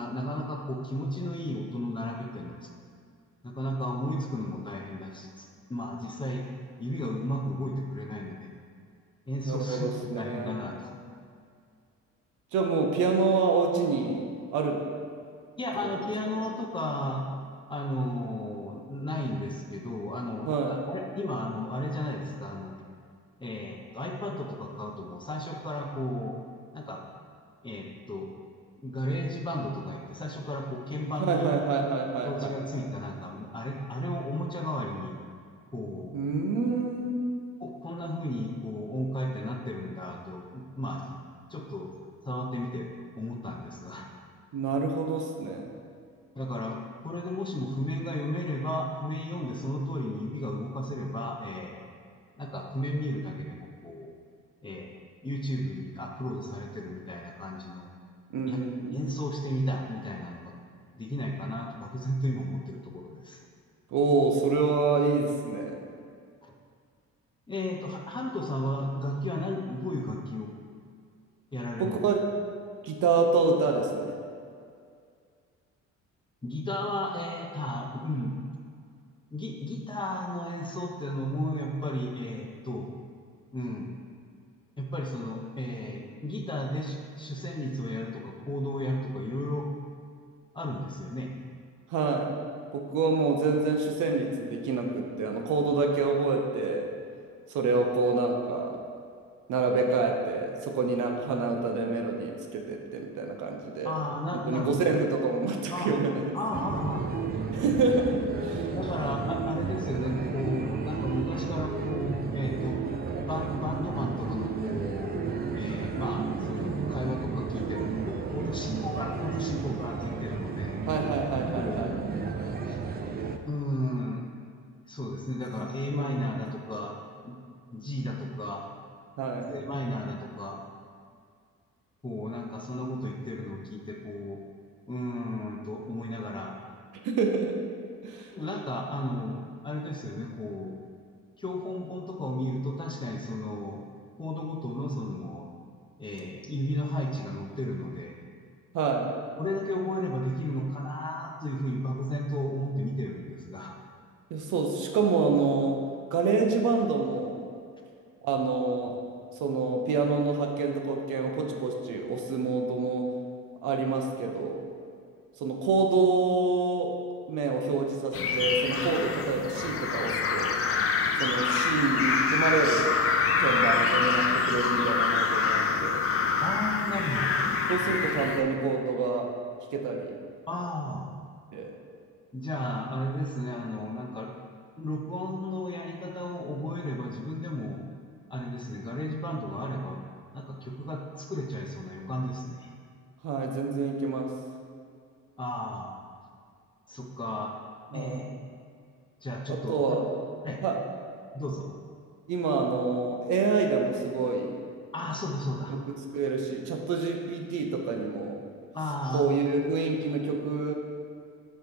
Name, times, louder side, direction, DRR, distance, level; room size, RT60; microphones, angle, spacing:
voice 1, 0.0-2.7 3.4-6.4 6.8-8.5 9.3-9.9 10.1-10.9 15.6-17.2 17.7-22.7 23.4-26.4 26.7-27.0 27.6-28.3 28.8-31.5 32.2-35.2 35.7-36.2 37.6-41.1 41.5-41.9 42.2-42.9 43.1-44.1 46.4-46.8 47.0-51.8 52.4-54.1 54.6-54.9 55.2-57.9 58.5-58.6 58.9-60.5 61.0-63.4 66.4-66.5 67.5-70.5 71.5-72.1 76.4-78.4 79.3-82.9 83.5-83.9 84.8-89.7 90.5-91.3 103.8-104.8 105.7-106.0 106.3-107.1 108.6-112.8 113.2-115.1 115.5-120.8 121.6-122.1 122.6-122.8 123.5-124.2 124.9-127.0 127.2-127.4 127.7-128.6 129.5-130.6 132.0-134.4 134.9-136.5 138.3-140.8 141.4-143.8 144.2-145.5 146.0-148.2 149.4-153.8 176.4-177.3 178.0-178.1 180.5-181.1 182.3-184.3 184.8-187.8 188.3-190.0 190.3-192.7 195.4-195.9 196.9-197.5 197.9-198.5 199.2-200.0 200.4-200.6 201.3-201.7 204.9-205.7 208.7-209.2, left 1 dB, 15° left, 1 dB, 0.8 m, -34 dB
voice 2, 9.5-10.6 12.5-14.2 14.5-14.8 20.5-20.8 31.2-32.6 36.1-37.2 44.5-45.7 58.3-59.0 63.9-65.8 71.8-72.2 72.8-74.1 91.9-92.4 92.7-96.9 97.5-98.8 99.5-103.9 104.4-106.1 107.5-108.7 120.9-121.9 125.9-126.1 129.2-129.5 137.0-137.5 138.0-138.3 148.7-149.1 154.3-155.8 156.1-157.5 158.2-159.0 159.4-163.1 163.6-164.6 165.4-166.9 167.3-170.6 171.2-172.9 173.4-176.0 177.7-179.3 179.7-180.1 181.5-181.7 193.2-194.3 197.9-198.2 199.5-200.1 200.6-200.8 202.3-204.6 205.7-205.8 206.1-208.4 209.1-210.7, right 4 dB, 80° right, 3 dB, 0.9 m, -27 dB
sound 1, 106.5-123.4, right 5 dB, 30° right, 0.5 m, -32 dB
sound 2, 168.1-178.4, left 5 dB, 50° left, 0.6 m, -26 dB
7.7 x 3.3 x 5.3 m, 2.2 s
cardioid pair, 90°, 30 cm